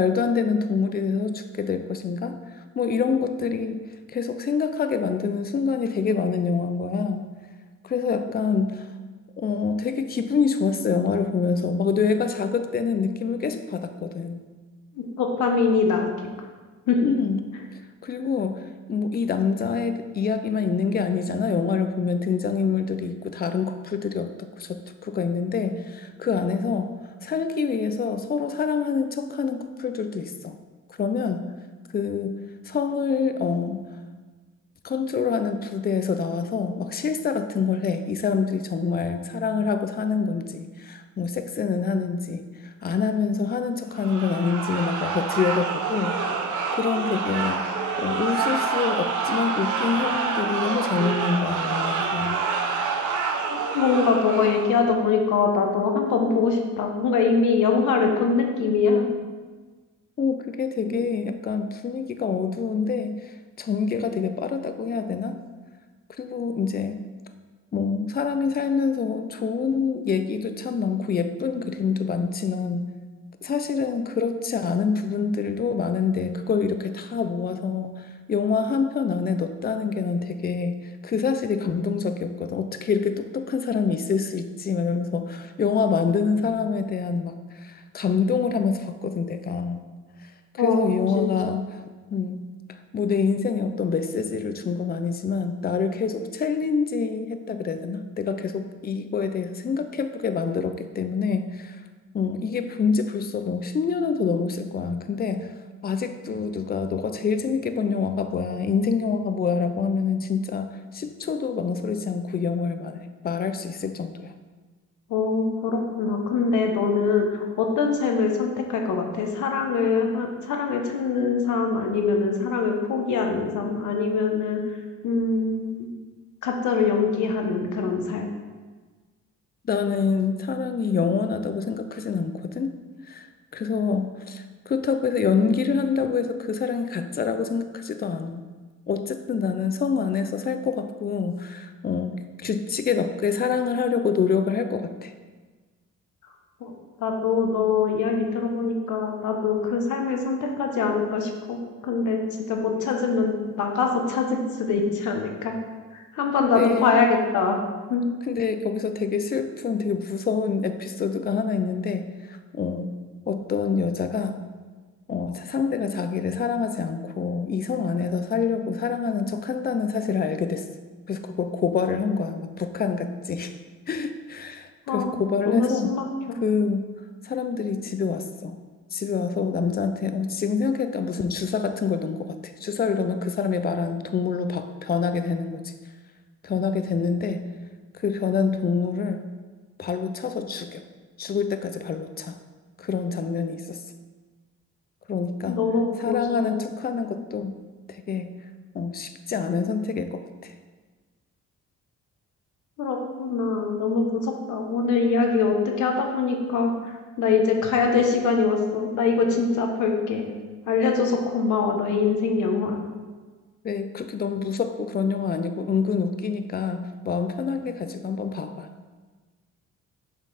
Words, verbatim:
말도 안 되는 동물이 돼서 죽게 될 것인가? 뭐 이런 것들이 계속 생각하게 만드는 순간이 되게 많은 영화인 거야. 그래서 약간 어, 되게 기분이 좋았어, 영화를 보면서. 막 뇌가 자극되는 느낌을 계속 받았거든. 도파민이 나오겠고. 음. 그리고 뭐 이 남자의 이야기만 있는 게 아니잖아. 영화를 보면 등장인물들이 있고 다른 커플들이 어떻고 저떻고가 있는데 그 안에서 살기 위해서 서로 사랑하는 척하는 커플들도 있어. 그러면 그 성을 어, 컨트롤하는 부대에서 나와서 막 실사 같은 걸 해. 이 사람들이 정말 사랑을 하고 사는 건지, 뭐 섹스는 하는지, 안 하면서 하는 척 하는 건 아닌지 막 더 들여다보고 그런 되게 어, 웃을 수 없지만 웃긴 행동들이 너무 재밌는 거야. 뭔가 너가 얘기하다 보니까 나도 한번 보고 싶다. 뭔가 이미 영화를 본 느낌이야. 오, 그게 되게 약간 분위기가 어두운데 전개가 되게 빠르다고 해야 되나? 그리고 이제 뭐 사람이 살면서 좋은 얘기도 참 많고 예쁜 그림도 많지만 사실은 그렇지 않은 부분들도 많은데 그걸 이렇게 다 모아서 영화 한 편 안에 넣었다는 게 난 되게 그 사실이 감동적이었거든. 어떻게 이렇게 똑똑한 사람이 있을 수 있지? 막 이러면서 영화 만드는 사람에 대한 막 감동을 하면서 봤거든, 내가. 그래서 이 어, 진짜. 영화가 음, 뭐 내 인생에 어떤 메시지를 준 건 아니지만 나를 계속 챌린지 했다 그래야 되나? 내가 계속 이거에 대해서 생각해보게 만들었기 때문에 음, 이게 본지 벌써 뭐 십 년은 더 넘었을 거야. 근데 아직도 누가 너가 제일 재밌게 본 영화가 뭐야? 인생 영화가 뭐야? 라고 하면은 진짜 십 초도 망설이지 않고 이 영화를 말해, 말할 수 있을 정도야. 어, 그렇구나. 근데 너는 어떤 삶을 선택할 것 같아? 사랑을, 하- 사랑을 찾는 삶, 아니면은 사랑을 포기하는 삶, 아니면은, 음, 가짜로 연기하는 그런 삶? 나는 사랑이 영원하다고 생각하진 않거든. 그래서 그렇다고 해서 연기를 한다고 해서 그 사랑이 가짜라고 생각하지도 않아. 어쨌든 나는 성 안에서 살 것 같고 어, 규칙에 맞게 사랑을 하려고 노력을 할 것 같아. 어, 나도 너 이야기 들어보니까 나도 그 삶을 선택하지 않을까 싶어. 근데 진짜 못 찾으면 나가서 찾을 수도 있지 않을까? 한번 나도 근데 봐야겠다. 음. 근데 여기서 되게 슬픈 되게 무서운 에피소드가 하나 있는데 어, 어떤 여자가 어, 상대가 자기를 사랑하지 않고 이성 안에서 살려고 사랑하는 척 한다는 사실을 알게 됐어. 그래서 그걸 고발을 한 거야. 막 북한 같지. 그래서 아, 고발을 너무 해서 심각해. 그 사람들이 집에 왔어. 집에 와서 남자한테 어, 지금 생각해보니까 무슨 주사 같은 걸 넣은 것 같아. 주사를 넣으면 그 사람이 말한 동물로 바- 변하게 되는 거지. 변하게 됐는데 그 변한 동물을 발로 차서 죽여. 죽을 때까지 발로 차. 그런 장면이 있었어. 그러니까 너무 보고 사랑하는 싶어. 척하는 것도 되게 어, 쉽지 않은 선택일 것 같아. 그렇구나. 너무 무섭다. 오늘 이야기 어떻게 하다 보니까 나 이제 가야 될 시간이 왔어. 나 이거 진짜 볼게. 알려줘서 고마워. 너의 인생 영화. 왜 그렇게 너무 무섭고 그런 영화 아니고 은근 웃기니까 마음 편하게 가지고 한번 봐봐.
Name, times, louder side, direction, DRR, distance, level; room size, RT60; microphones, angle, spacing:
voice 1, 0.0-3.8 4.1-7.3 7.8-8.9 9.4-14.4 17.0-17.4 18.0-26.9 27.2-30.6 31.0-31.4 31.9-32.3 32.7-33.8 34.8-46.2 46.7-52.4 60.2-65.4 66.2-67.0 67.7-72.8 73.4-80.8 81.0-89.8 90.5-91.8 92.1-92.4 92.9-101.8 102.1-105.5 105.8-114.3 129.6-132.7 133.1-133.3 133.5-138.4 138.9-145.1 156.4-157.0 158.3-162.9 163.3-164.4 165.1-170.6 171.1-173.5 173.9-175.9 176.4-176.8 177.2-178.6 178.9-185.6 186.4-187.4 187.9-189.2 189.8-190.8 191.2-192.4 192.8-193.8 195.1-195.7 196.0-197.6 197.9-198.3 198.7-200.5 213.6-218.7, left 5 dB, 30° left, 9 dB, 0.6 m, -26 dB
voice 2, 14.9-16.1 16.9-17.1 53.5-59.1 60.8-60.9 90.6-91.3 115.1-124.6 125.0-125.9 126.4-128.3 146.6-146.7 147.0-152.2 152.5-155.6 156.1-157.6 157.9-158.1 174.9-175.1 175.4-176.4 195.4-196.6 202.8-210.3 210.7-212.8, left 5 dB, 75° left, 3 dB, 1.1 m, -23 dB
sound 1, 44.0-54.9, right 5 dB, 80° right, 0.9 m, -27 dB
7.1 x 5.2 x 4.2 m, 1.3 s
cardioid pair, 90°, 30 cm